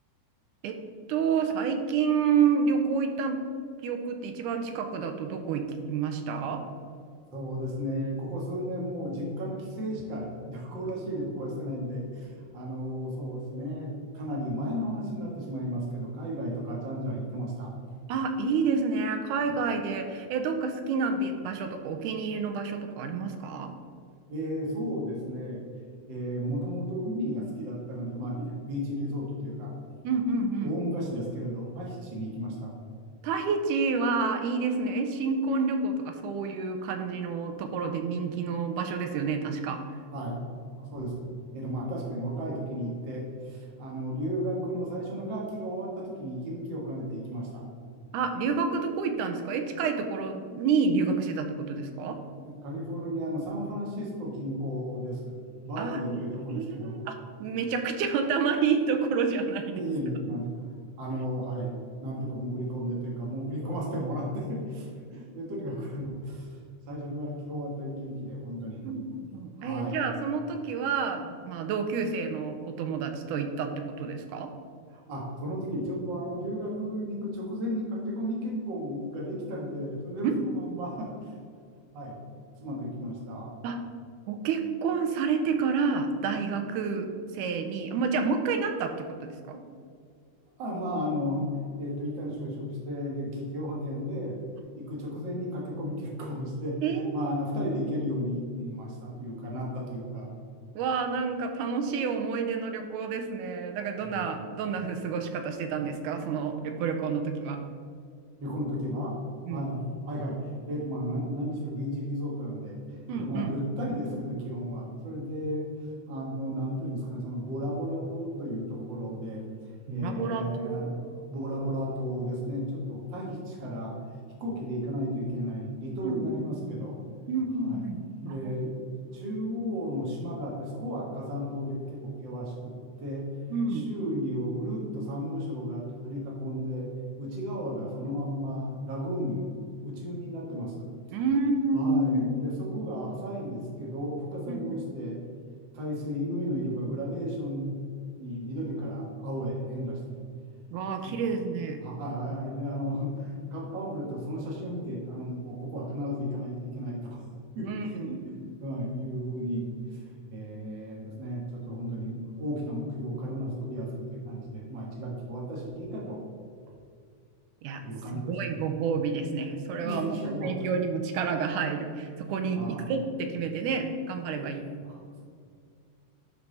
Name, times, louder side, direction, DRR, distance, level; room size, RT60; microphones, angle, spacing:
voice 1, 1.1-3.4 3.8-6.6 18.1-23.7 30.0-30.8 33.2-39.8 48.1-52.2 55.8-56.0 56.5-57.2 57.4-59.8 68.8-74.5 80.2-80.3 83.6-83.8 84.3-87.1 87.3-89.6 96.8-97.1 100.8-107.6 109.5-109.6 113.1-113.5 119.9-120.9 126.0-126.7 127.3-128.6 133.5-133.9 141.1-142.3 144.5-144.6 150.7-151.8 157.6-158.2 167.6-167.8 168.1-174.6, right 5 dB, 80° right, 6 dB, 2.2 m, -29 dB
voice 2, 7.3-17.7 24.3-25.6 26.1-29.7 30.6-32.7 40.1-40.4 40.8-41.1 41.5-47.6 52.4-55.3 55.6-57.0 59.7-60.5 61.0-66.6 66.9-68.9 69.6-70.0 74.9-81.3 81.9-82.2 82.6-83.5 90.6-91.5 91.8-94.4 94.7-100.3 104.0-104.3 108.4-109.2 109.5-119.4 119.9-121.0 121.3-127.0 127.6-127.8 128.2-128.7 129.1-132.7 133.0-133.3 133.7-136.9 137.2-141.2 141.7-145.2 145.7-147.8 148.2-150.2 151.1-151.2 151.8-157.2 157.6-166.2 167.8-168.3 169.8-170.7 172.2-172.3 172.6-172.8 174.3-174.5 174.8-175.2, equal, 40° right, -3 dB, 2.0 m, -34 dB
12.0 x 4.6 x 4.1 m, 2.2 s
omnidirectional pair, 3.8 m